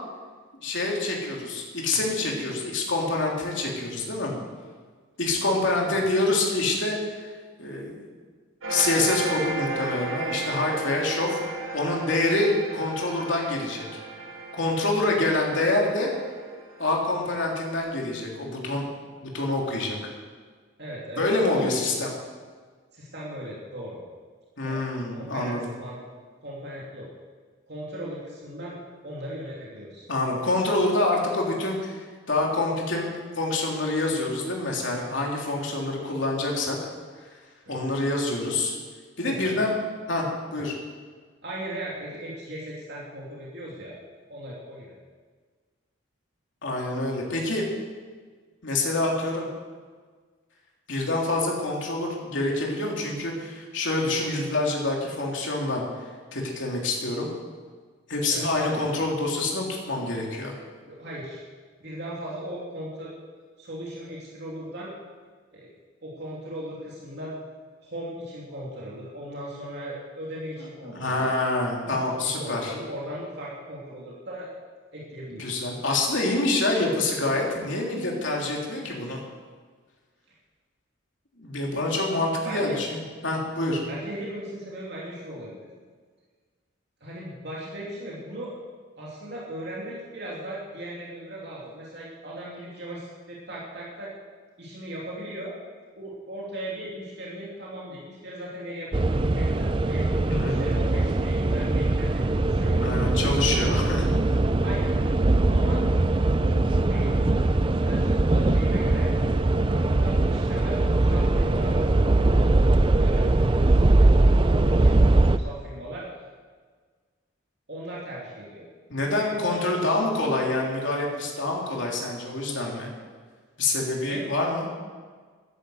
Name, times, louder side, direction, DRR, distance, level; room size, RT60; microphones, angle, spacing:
voice 1, 0.6-4.3 5.2-7.3 7.6-8.1 8.7-11.4 11.7-13.8 14.6-16.1 16.8-18.9 19.2-20.0 21.2-22.1 24.6-25.6 30.1-32.0 32.3-36.8 37.7-38.8 39.2-39.7 40.1-40.3 40.5-40.7 46.6-47.6 48.6-49.5 50.9-55.8 56.3-57.3 58.1-60.5 70.8-72.7 75.4-79.2 81.4-83.0 83.2-83.8 100.3-100.6 102.8-104.1 118.9-122.9 123.6-124.7, left 2 dB, 65° left, -1 dB, 3.2 m, -26 dB
sound 1, 8.6-17.6, right 3 dB, 80° right, 5.9 m, -35 dB
voice 2, 20.8-21.8 22.9-24.0 24.6-24.8 25.1-26.0 26.4-27.1 27.7-28.8 29.0-30.1 35.5-35.7 37.7-38.0 39.2-39.7 40.5-40.7 41.4-44.0 44.3-45.0 58.3-59.1 60.9-61.4 61.8-63.1 63.6-64.9 65.5-65.7 66.0-67.4 67.8-71.3 71.8-71.9 72.2-74.5 74.9-75.6 82.4-82.8 83.8-85.6 87.0-88.5 89.0-94.1 94.6-95.5 96.0-104.0 104.6-104.9 105.5-105.8 106.3-107.2 107.7-109.1 109.7-112.4 113.0-116.1 117.7-118.6 119.0-119.7 123.7-124.3, right 1 dB, 55° right, -5 dB, 2.8 m, -38 dB
sound 2, 98.9-115.4, right 2 dB, 25° right, 0.5 m, -21 dB
13.0 x 11.0 x 7.8 m, 1.5 s
head